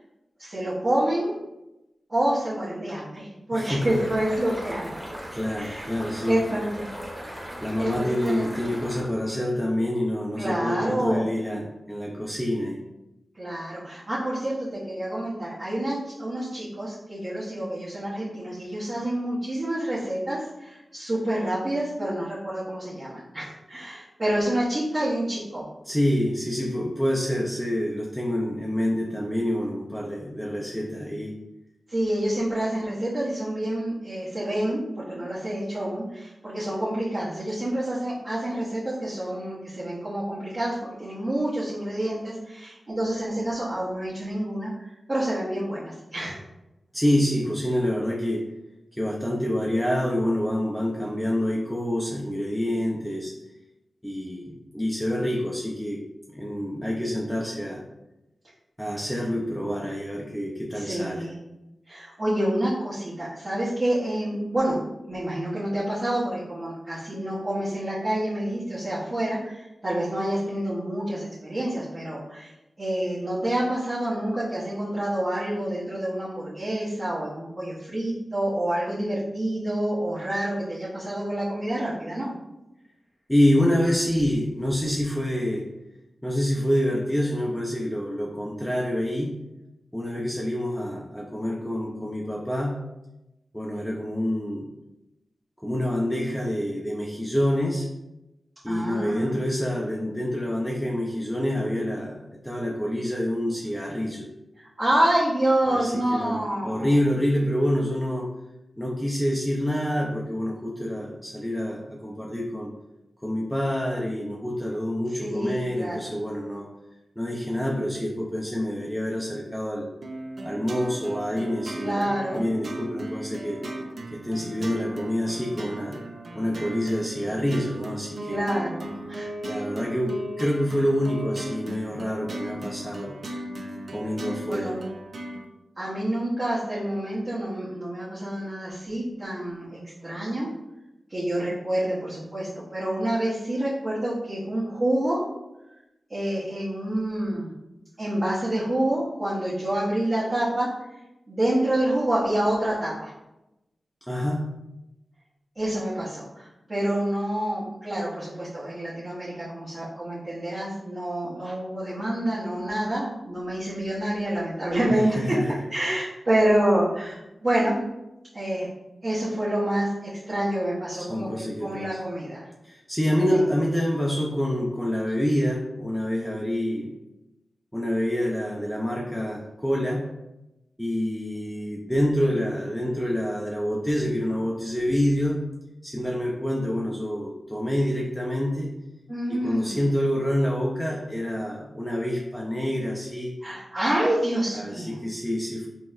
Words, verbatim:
se lo comen o se mueren de hambre, porque eso es lo que hay. Claro, claro, sí. Entonces La mamá entonces tiene tiene cosas para hacer también y no no se puede estar todo el claro, día en la cocina. claro. Ah, por cierto, te quería comentar, hay una ch unos chicos que yo los sigo, que ellos son argentinos, y ellos hacen muchísimas recetas súper rápidas, pero no recuerdo cómo se llaman. Pero es una chica y un chico. Sí, sí, sí, pu puede ser, sí, los tengo en en mente también y bueno, un par de de recetas ahí. Sí, ellos siempre hacen recetas y son bien, eh, se ven, porque no las he hecho aún, porque son complicadas. Ellos siempre se hacen hacen recetas que son que se ven como complicadas, porque tienen muchos ingredientes. Entonces, en ese caso, aún no he hecho ninguna, pero se ven bien buenas. Sí, sí, cocinan la verdad que que bastante variado y bueno, van van cambiando ahí cosas, ingredientes y y se ve rico, así que en hay que sentarse a a hacerlo y probar ahí a ver qué qué tal sale. Sí. Oye, una cosita, ¿sabes qué? Em, bueno, me imagino que no te ha pasado porque como n- casi no comes en la calle, me dijiste, o sea, afuera, tal vez no hayas tenido muchas experiencias, pero eh, ¿no te ha pasado nunca que has encontrado algo dentro de una hamburguesa o en un pollo frito o algo divertido o raro que te haya pasado con la comida rápida? ¿No? Y una vez sí, no sé si fue no sé si fue divertido, sino me parece que lo lo contrario ahí, una vez que salimos a a comer con con mi papá, bueno, era como un como una bandeja de de mejillones y no, y dentro Ah, de esa den dentro de la bandeja de mejillones había la estaba la colilla de un cigarrillo. ay Dios, Así que no, no. horrible, horrible, pero bueno, yo no no quise decir nada porque, bueno, justo era salir a a compartir con con mi padre y nos gusta a los dos mucho Sí, comer, entonces, claro. bueno, no no dije nada, pero sí después pensé me debería haber acercado al al mozo o a alguien y decirle: Claro. "Miren, disculpen, no puede ser que que estén sirviendo la comida así con una una colilla de cigarrillo", ¿no? Así que Claro. la verdad que creo que fue lo único así medio raro que me ha pasado comiendo afuera. Bueno, a mí nunca hasta el momento no, m- no me ha pasado nada así tan extraño que yo recuerde, por supuesto, pero una vez sí recuerdo que un jugo eh, en un envase de jugo, cuando yo abrí la tapa, dentro del jugo había otra tapa. Ajá. Eso me pasó, pero no, claro, por supuesto, en Latinoamérica, como sa como entenderás, no no hubo demanda, no nada, no me hice millonaria, lamentablemente, pero bueno, eh, eso fue lo más extraño que me pasó Son como que cosas que con la pasan. comida. Sí, a mí no Sí, a mí también pasó con con la bebida. Una vez abrí una bebida de la de la marca Cola y dentro de la dentro de la de la botella, que era una botella de vidrio, sin darme cuenta, bueno, yo tomé directamente y cuando mm. siento algo raro en la boca era una avispa negra así, Ay, Dios así mío. que sí, sí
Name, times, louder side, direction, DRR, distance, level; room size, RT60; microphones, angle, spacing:
voice 1, 0.4-1.3 2.1-4.9 5.6-5.9 6.3-6.9 7.2-7.5 7.8-8.5 10.4-11.3 13.4-25.7 31.9-46.4 60.7-61.4 61.9-64.8 65.1-72.5 72.8-82.3 98.7-99.4 104.6-107.0 115.2-116.0 121.8-122.4 128.2-129.3 134.4-134.8 135.8-140.5 141.1-145.2 146.1-147.5 148.0-150.7 151.3-153.1 155.6-165.4 165.7-167.8 168.3-168.7 169.0-172.5 173.3-173.5 189.1-189.9 193.4-195.0, right 1 dB, 40° right, -9 dB, 0.8 m, -28 dB
voice 2, 3.5-4.0 5.3-6.4 7.6-12.8 25.9-31.4 46.9-48.5 49.0-53.4 54.0-56.0 56.3-57.8 58.8-61.3 83.3-85.7 86.2-89.4 89.9-92.8 93.5-94.7 95.6-97.9 98.6-104.3 105.7-108.3 108.8-112.7 113.2-116.7 117.2-119.9 120.4-123.6 124.1-126.0 126.3-128.4 129.4-133.2 133.9-134.8 154.1-154.6 164.9-165.6 170.9-172.0 172.6-176.9 177.7-180.1 180.8-185.5 185.8-188.7 189.3-193.3 194.5-195.7, equal, 5° left, -3 dB, 0.4 m, -27 dB
sound 1, 3.8-9.0, equal, 15° right, 1.0 m, -38 dB
sound 2, 120.0-135.5, right 1 dB, 70° right, 0.4 m, -37 dB
3.9 x 2.0 x 2.4 m, 0.95 s
cardioid pair, 45°, 0 cm